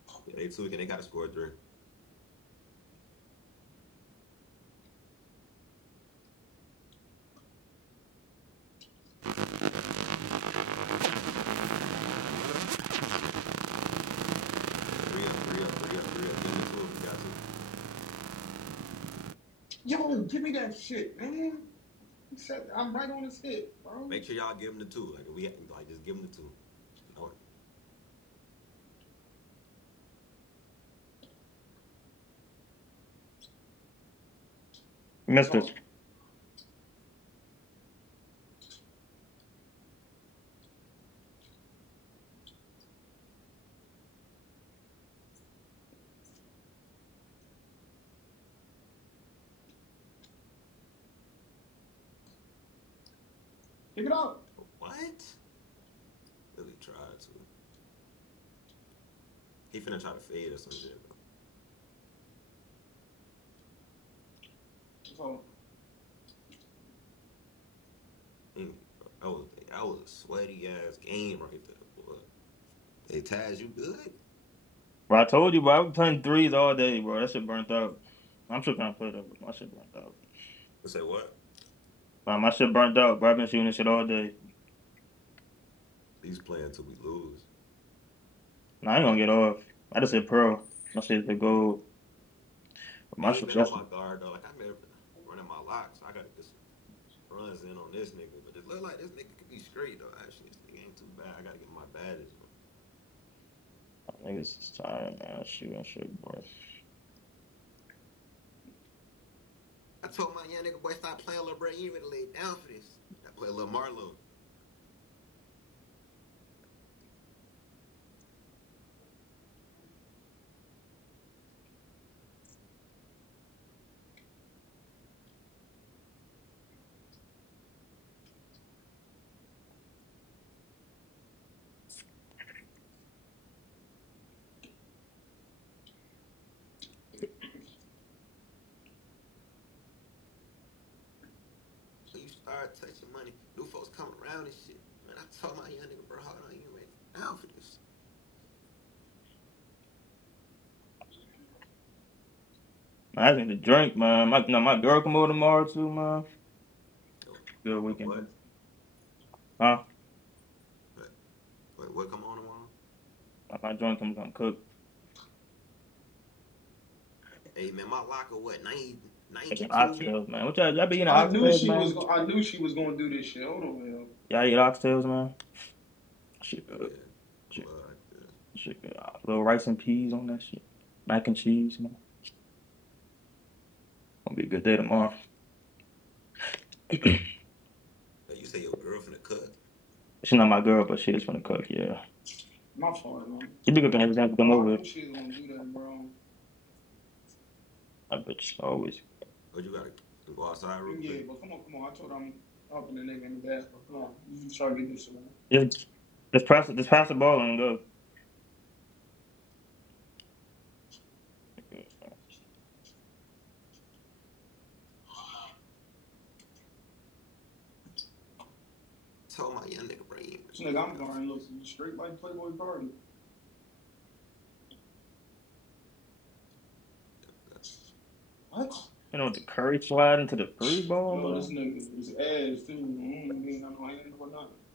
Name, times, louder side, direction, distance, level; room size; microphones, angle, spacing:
voice 1, 0.3-1.5 15.1-17.4 24.1-26.5 27.1-27.3 54.8-55.4 56.6-57.5 59.7-61.0 68.6-72.3 73.0-74.1 80.8-81.6 86.2-87.4 93.2-95.0 95.3-96.5 97.3-102.3 110.0-113.0 113.2-114.2 142.1-144.8 145.0-146.9 147.1-147.8 157.2-157.4 157.9-158.3 161.0-161.1 161.8-162.7 167.6-170.0 176.7-177.1 177.5-178.4 188.3-189.5 199.5-200.0 200.3-201.2 219.3-220.6 227.5-227.6, left 4 dB, 75° left, 0.8 m, -39 dB
sound 1, 9.2-19.3, right 8 dB, 80° right, 0.3 m, -34 dB
voice 2, 19.8-21.6 22.3-24.2 35.5-35.7 38.7-38.8 54.0-54.3 60.7-60.9 65.0-65.4 95.2-95.3 137.4-137.7 165.2-165.3 171.1-174.1 192.3-192.5 192.8-193.5 194.4-196.1 200.9-202.4 202.7-205.3 212.3-212.4 215.1-215.5 218.0-218.1 220.5-222.9 227.6-227.8 228.5-228.9 229.3-229.4 230.6-234.6, left 2 dB, 30° left, 1.7 m, -34 dB
voice 3, 35.3-35.7 75.1-78.0 78.5-80.1 80.4-80.6 82.3-84.3 88.8-89.6 89.9-90.6 90.9-91.8 92.8-93.7 104.2-106.4 153.1-156.3 157.6-158.1 159.6-159.8 163.6-164.6 169.5-171.9 174.3-175.7 176.4-176.9 177.5-177.6 178.5-178.7 179.0-180.5 181.1-181.9 184.3-185.2 186.3-186.6 186.9-187.4 190.2-192.1 193.7-194.8 198.1-199.0 205.5-205.8 206.3-207.8 229.1-231.5, left 2 dB, 10° left, 0.3 m, -25 dB
11.5 x 4.3 x 5.0 m
head